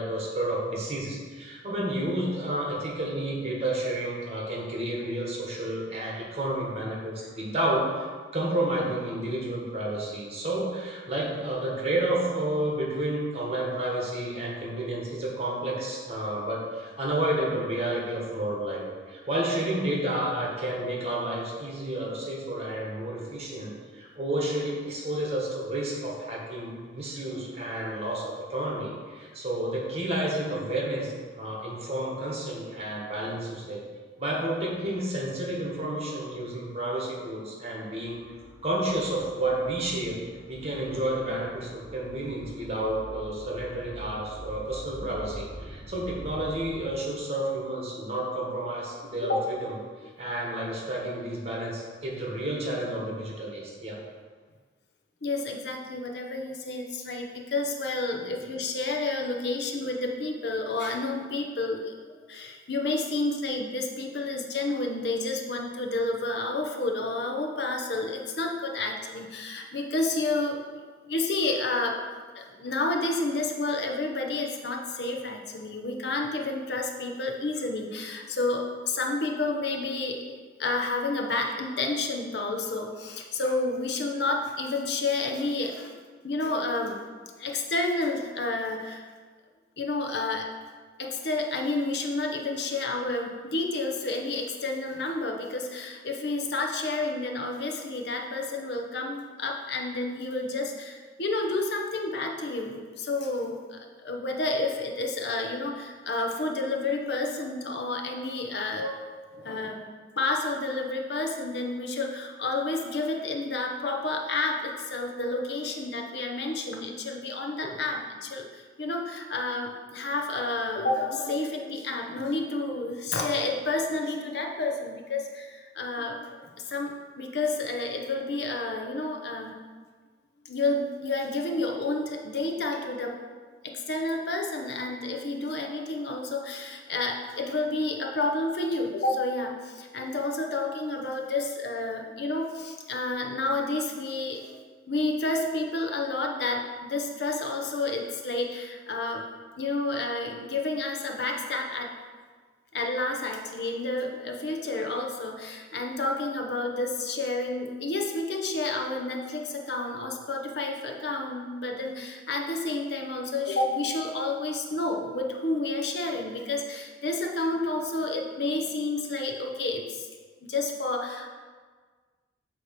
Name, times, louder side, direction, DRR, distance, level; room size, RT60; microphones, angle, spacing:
voice 1, 0.0-8.1 8.3-33.8 34.2-38.2 38.6-40.2 40.5-49.7 50.2-54.0 58.1-58.2 117.6-117.7, right 1 dB, 35° right, -3 dB, 1.5 m, -30 dB
sound 1, 38.0-46.9, equal, 55° left, 1.6 m, -45 dB
voice 2, 55.2-72.0 72.3-86.0 86.2-89.0 89.8-90.5 91.0-109.1 109.3-109.8 110.2-129.6 130.4-133.2 133.6-144.5 144.9-149.3 149.6-151.9 152.7-170.1 170.4-171.3, left 2 dB, 70° left, 2 dB, 0.8 m, -30 dB
8.1 x 3.1 x 5.8 m, 1.5 s
head